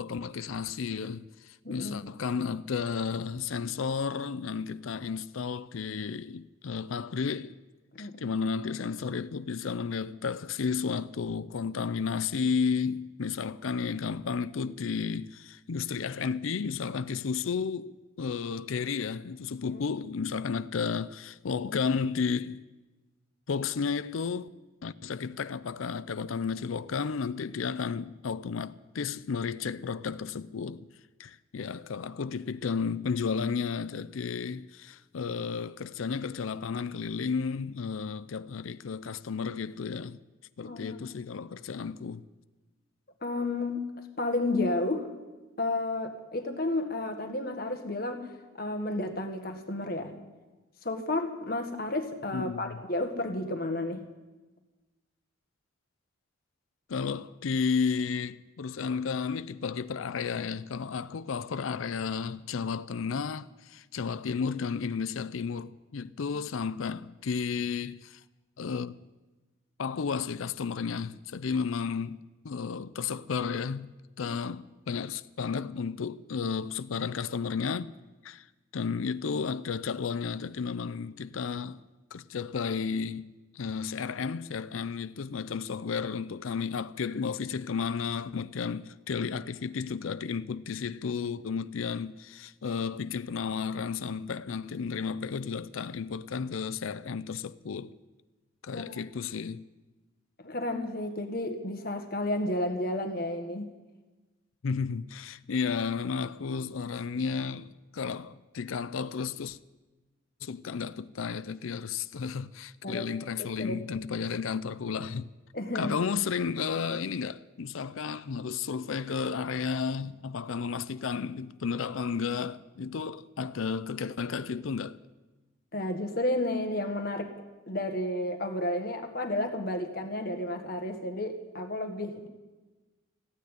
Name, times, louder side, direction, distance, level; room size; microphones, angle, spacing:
voice 1, 0.0-7.5 8.0-22.6 23.5-24.5 24.8-30.9 31.2-40.2 40.6-42.2 52.3-52.8 56.9-68.2 68.6-69.0 69.8-72.2 72.4-78.0 78.2-78.5 78.7-81.8 82.1-97.9 98.6-99.6 104.6-109.6 110.4-115.3 115.7-125.0, left 5 dB, 90° left, 0.5 m, -33 dB
voice 2, 1.6-2.1 7.9-8.3 19.7-19.8 40.6-41.0 43.2-43.8 44.2-45.1 45.6-48.2 48.5-50.1 50.8-54.0 74.2-74.4 98.7-99.0 100.4-103.7 112.8-113.1 113.4-113.8 115.5-115.9 125.7-127.3 127.7-132.3, left 1 dB, 50° left, 1.6 m, -32 dB
15.5 x 9.4 x 9.9 m
head